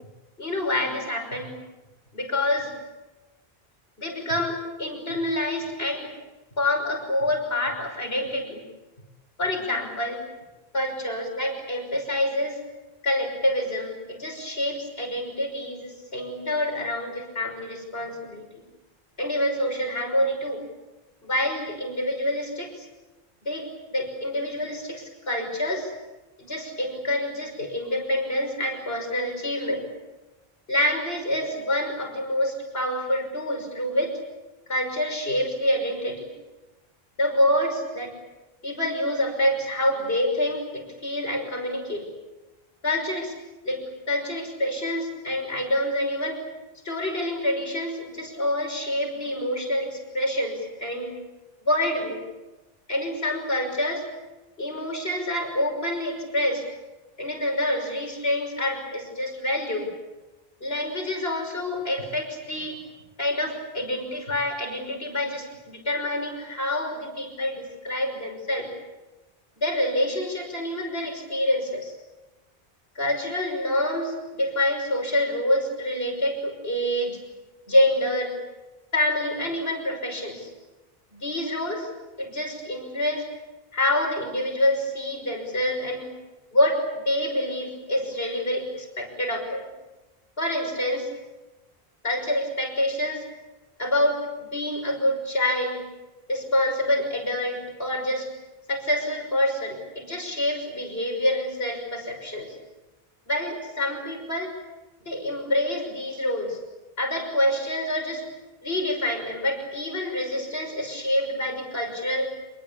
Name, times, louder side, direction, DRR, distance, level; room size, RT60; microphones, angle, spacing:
voice 1, 0.4-1.5 2.1-2.7 4.0-6.1 6.6-8.6 9.4-10.2 10.7-12.6 13.0-18.6 19.2-20.6 21.2-22.9 23.4-25.9 26.4-29.9 30.7-34.2 34.7-36.3 37.2-38.1 38.6-42.1 42.8-43.3 43.6-46.4 46.8-51.1 51.6-52.2 52.9-54.1 54.6-56.6 57.2-59.9 60.6-62.8 63.2-68.7 69.6-71.9 72.9-77.2 77.7-78.4 78.9-80.5 81.1-81.9 82.2-83.3 83.7-86.1 86.5-89.7 90.4-91.1 92.0-93.3 93.8-95.8 96.3-98.3 98.7-102.6 103.3-104.5 105.0-106.6 107.0-108.2 108.6-112.3, left 1 dB, 70° left, 3 dB, 6.3 m, -27 dB
26.5 x 23.0 x 8.6 m, 1.1 s
omnidirectional pair, 1.1 m